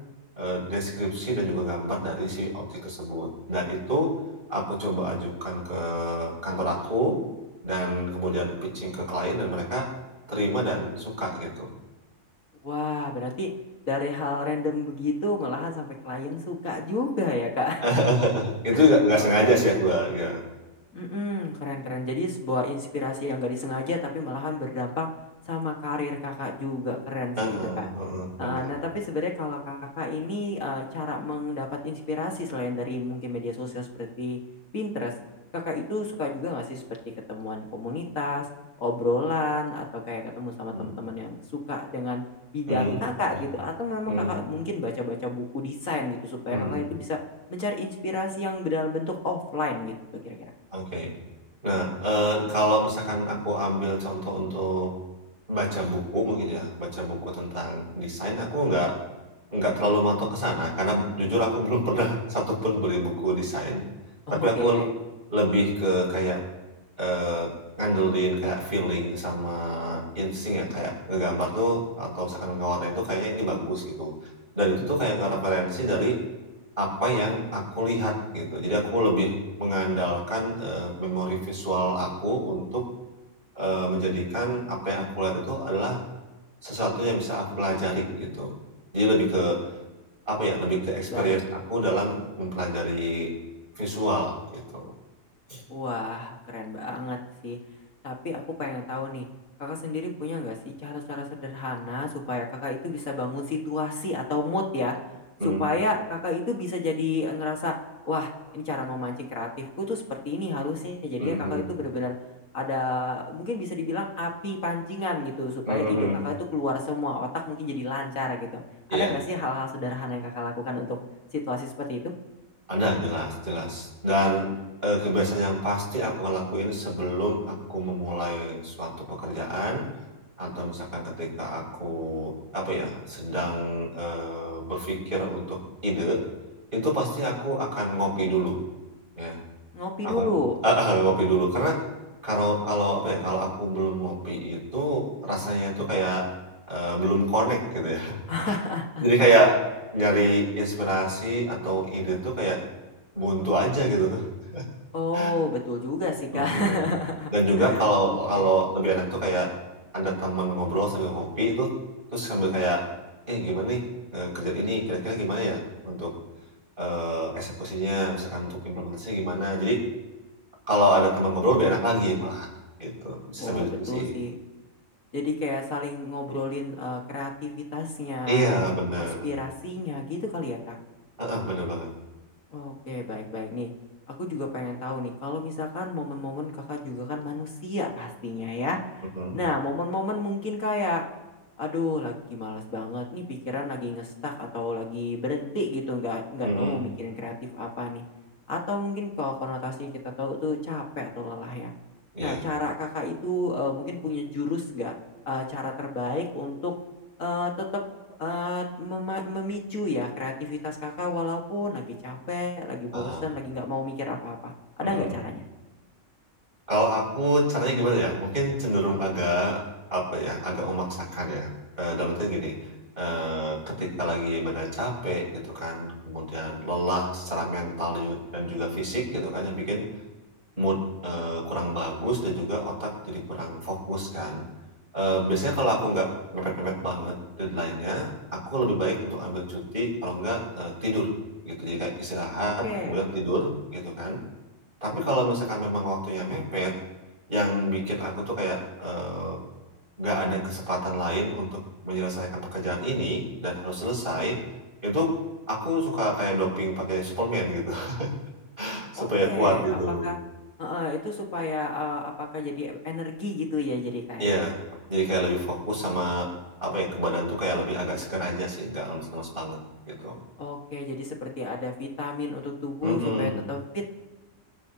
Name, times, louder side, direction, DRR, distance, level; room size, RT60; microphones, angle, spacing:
voice 1, 0.4-4.1 4.5-7.2 7.6-9.9 10.3-11.7 17.8-20.4 27.4-28.7 40.7-40.9 42.7-43.0 44.1-44.3 46.5-46.8 50.7-51.1 51.6-54.9 55.5-58.9 59.5-63.8 64.3-64.9 65.3-66.4 67.0-67.5 67.8-76.2 76.8-82.8 83.5-86.0 86.6-88.6 88.9-89.7 90.3-91.4 91.7-93.3 93.7-94.9 95.5-95.6 105.4-105.6 111.2-111.6 115.7-116.2 118.9-119.1 122.7-124.5 124.8-130.0 130.4-136.2 136.7-138.6 139.2-139.4 140.0-140.3 140.6-141.8 142.2-146.2 146.7-148.2 149.0-149.6 149.9-152.6 153.1-154.6 155.1-155.3 156.3-156.9 157.3-159.5 159.9-161.7 162.1-162.8 163.3-163.8 164.1-165.6 165.8-166.1 166.8-169.8 170.7-172.5 172.8-174.1 178.3-179.3 181.2-181.9 189.2-189.4 196.4-196.8 202.1-202.4 212.9-213.2 214.8-215.2 216.7-219.6 219.9-221.5 221.8-222.6 223.0-229.8 230.6-234.4 234.9-241.2 241.4-244.2 244.8-246.7 247.3-249.4 250.0-254.4 254.8-255.1 255.5-258.1 258.6-260.1 264.2-264.6 264.9-266.3 266.6-269.6 269.9-270.2 272.8-273.4, equal, 45° right, -3 dB, 6.6 m, -26 dB
voice 2, 12.6-13.5 13.9-18.0 18.7-18.8 19.2-19.6 20.9-25.1 25.5-27.9 28.4-34.4 34.7-35.1 35.5-38.5 38.8-42.2 42.5-47.2 47.5-49.9 50.2-50.5 64.3-64.9 91.1-91.4 95.7-97.2 97.4-97.6 98.0-99.3 99.6-105.0 105.4-107.8 108.1-112.2 112.5-118.6 118.9-121.0 121.3-122.0 139.7-140.6 148.3-149.1 154.9-157.3 157.6-158.5 173.4-174.3 175.1-178.6 179.0-180.7 182.5-183.7 184.1-189.0 189.3-191.0 191.6-198.0 198.5-199.9 200.2-201.7 202.2-204.9 205.3-206.7 207.2-207.8 208.2-214.5 214.8-215.4 242.5-243.0 259.0-260.2 260.6-264.3 270.4-273.9, left 2 dB, 80° left, 0 dB, 2.4 m, -30 dB
26.5 x 16.0 x 3.0 m, 1.1 s
omnidirectional pair, 1.4 m